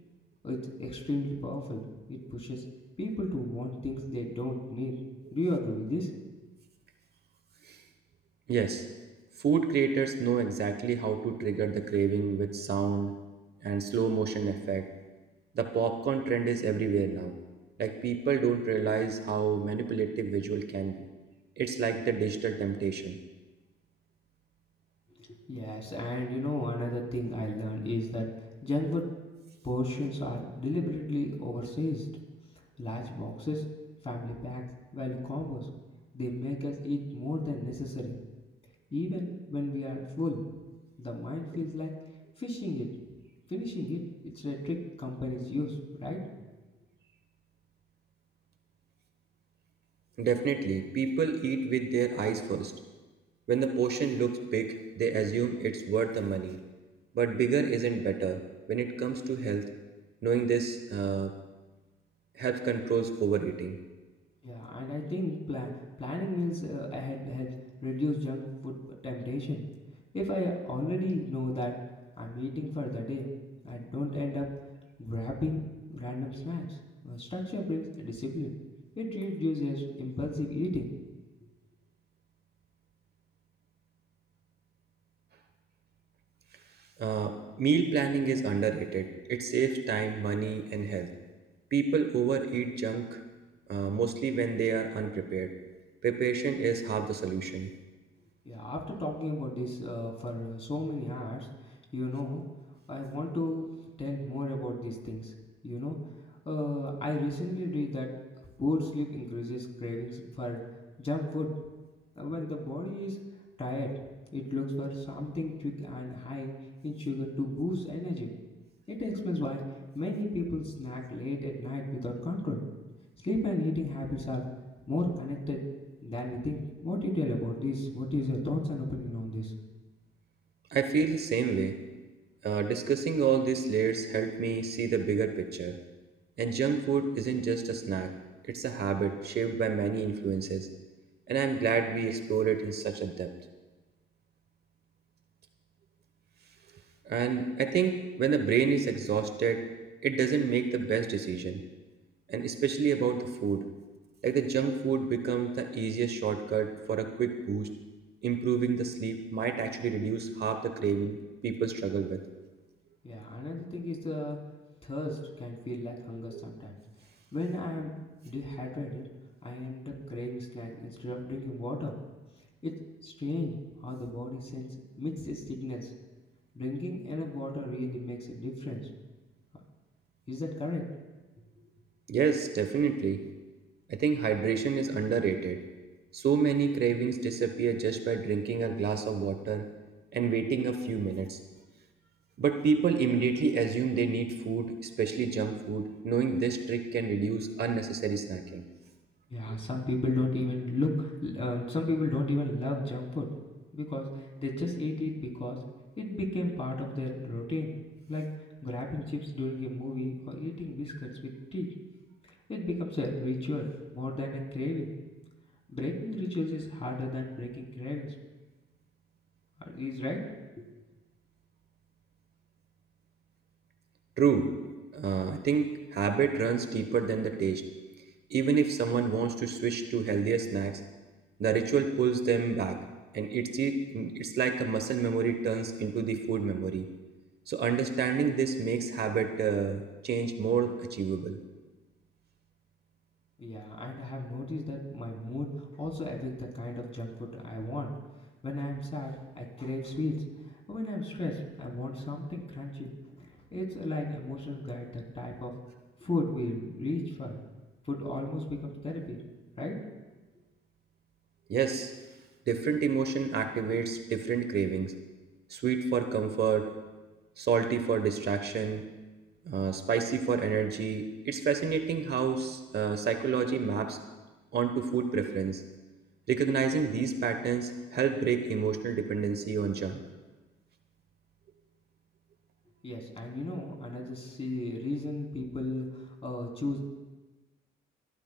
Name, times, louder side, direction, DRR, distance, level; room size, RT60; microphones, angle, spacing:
voice 1, 0.4-1.8 2.1-2.6 3.0-5.0 5.3-6.1 25.1-29.1 29.6-32.1 32.8-33.6 34.0-34.6 34.9-35.7 36.1-38.2 38.9-40.4 41.0-42.0 42.4-42.9 43.5-46.2 64.4-67.5 67.8-68.8 69.0-69.6 70.1-71.7 72.2-73.3 73.6-74.5 75.0-76.8 77.0-78.6 79.0-80.9 98.4-102.5 102.9-103.7 104.0-105.3 105.6-106.0 106.4-108.1 108.6-110.6 111.0-111.5 112.1-113.2 113.6-114.0 114.3-116.5 116.8-118.3 118.9-119.6 119.9-122.6 123.2-124.4 124.9-125.6 126.0-129.5 163.0-164.4 164.8-166.7 167.3-167.9 168.2-169.0 169.4-171.9 172.6-174.7 175.0-175.9 176.5-178.8 180.3-180.9 199.3-203.3 203.7-205.6 206.0-207.8 208.1-211.7 212.5-214.9 215.7-218.1 219.7-220.2 220.6-220.7 243.4-247.9 248.4-255.5 256.0-257.4 257.8-259.2 259.6-259.8 282.8-286.9, left 1 dB, 30° left, 1 dB, 3.2 m, -34 dB
voice 2, 8.5-8.8 9.4-13.1 13.6-14.9 15.5-17.3 17.8-21.0 21.6-23.2 50.2-52.7 53.5-56.6 57.1-58.4 58.7-59.7 60.2-61.3 62.4-63.8 87.0-91.1 91.7-93.2 93.7-95.5 96.0-97.7 130.7-131.7 132.4-135.8 136.4-138.1 138.4-140.7 141.3-143.3 147.1-149.6 150.0-151.6 152.3-153.6 154.2-157.7 158.2-162.2 166.3-166.5 182.1-183.2 183.9-185.6 186.1-189.7 190.1-191.4 192.4-198.6 224.2-224.5 224.9-227.6 228.3-230.8 231.4-232.8 233.1-236.9 237.5-241.4 261.5-261.9 262.5-264.9 265.5-266.7 267.4-268.8 269.4-274.0 274.5-275.6 276.3-280.0, right 6 dB, 55° right, 7 dB, 1.0 m, -29 dB
29.5 x 13.0 x 2.3 m, 1.2 s
cardioid pair, 90°, 20 cm